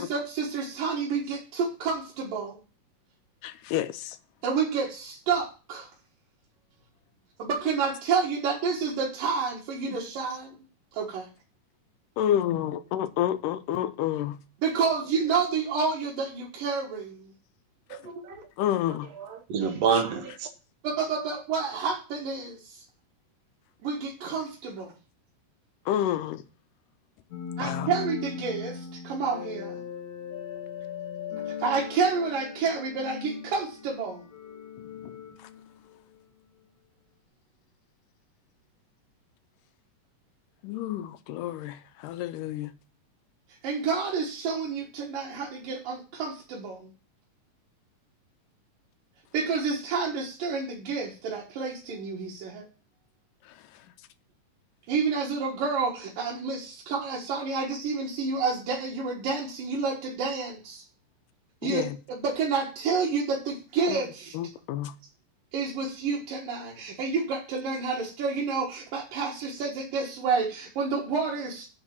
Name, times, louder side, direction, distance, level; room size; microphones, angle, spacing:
voice 1, 0.0-2.6 4.4-5.9 7.4-10.6 10.9-11.3 14.6-17.3 20.8-22.8 23.8-24.9 27.6-29.8 31.5-34.2 43.6-46.9 49.3-52.7 54.9-60.8 61.6-64.4 65.5-71.7, right 5 dB, 85° right, 3.3 m, -29 dB
voice 2, 3.4-4.2 12.2-14.4 18.6-19.1 25.9-26.4 27.6-27.9 40.6-41.8 42.0-42.7 61.6-61.9 63.9-64.0 64.3-64.9, left 11 dB, 80° left, 2.1 m, -29 dB
voice 3, 17.9-18.5 18.9-20.5, right 6 dB, 60° right, 2.1 m, -29 dB
sound 1, 27.3-36.3, left 6 dB, 65° left, 2.0 m, -39 dB
8.9 x 4.4 x 7.2 m
omnidirectional pair, 3.8 m